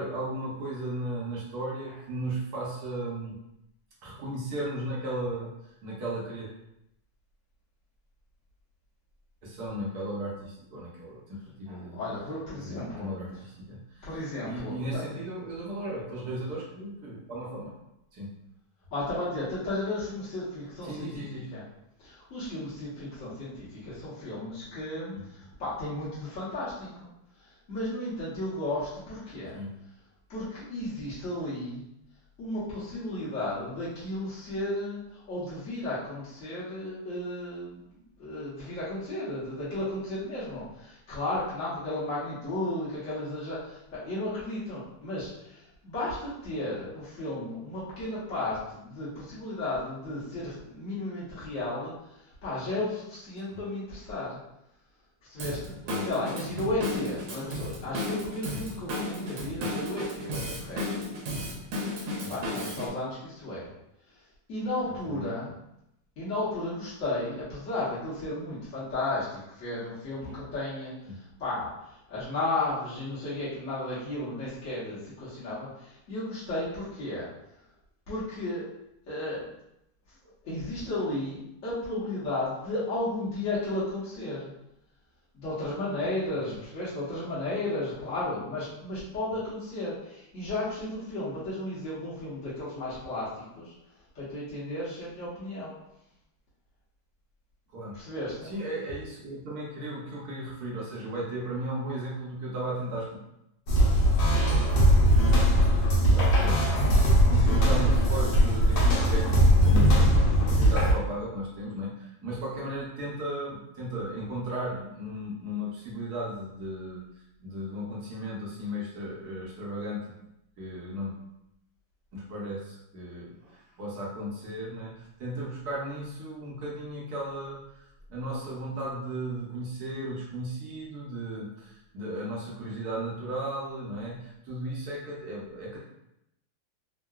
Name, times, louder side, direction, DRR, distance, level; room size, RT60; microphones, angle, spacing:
voice 1, 0.0-3.3 4.0-6.5 9.4-12.0 12.5-14.1 14.4-17.8 18.1-18.3 20.8-21.5 25.1-25.2 29.5-29.8 53.5-53.6 55.8-56.1 62.2-62.3 64.9-65.3 70.2-70.4 71.1-71.2 86.3-86.6 89.3-89.4 97.7-98.0 98.4-103.2 106.0-107.0 107.3-117.0 117.4-120.1 120.6-121.1 122.1-135.8, right 1 dB, 65° right, -4 dB, 1.2 m, -35 dB
voice 2, 11.9-13.1 14.0-15.0 18.9-21.2 21.5-21.6 22.0-27.1 27.7-29.6 30.3-31.9 32.4-37.8 38.2-51.9 52.4-54.4 55.2-55.7 56.0-60.9 62.3-63.6 64.5-65.5 66.2-70.9 71.4-77.3 78.1-78.6 79.1-79.5 80.4-84.5 85.3-93.7 94.1-95.7 97.9-98.5, left 2 dB, 50° left, -10 dB, 1.2 m, -34 dB
Drum kit / Drum, 55.4-62.9, left 1 dB, 90° right, 1.4 m, -34 dB
sound 1, 103.7-110.9, equal, 80° left, 1.4 m, -20 dB
3.6 x 2.2 x 2.3 m, 0.82 s
omnidirectional pair, 2.0 m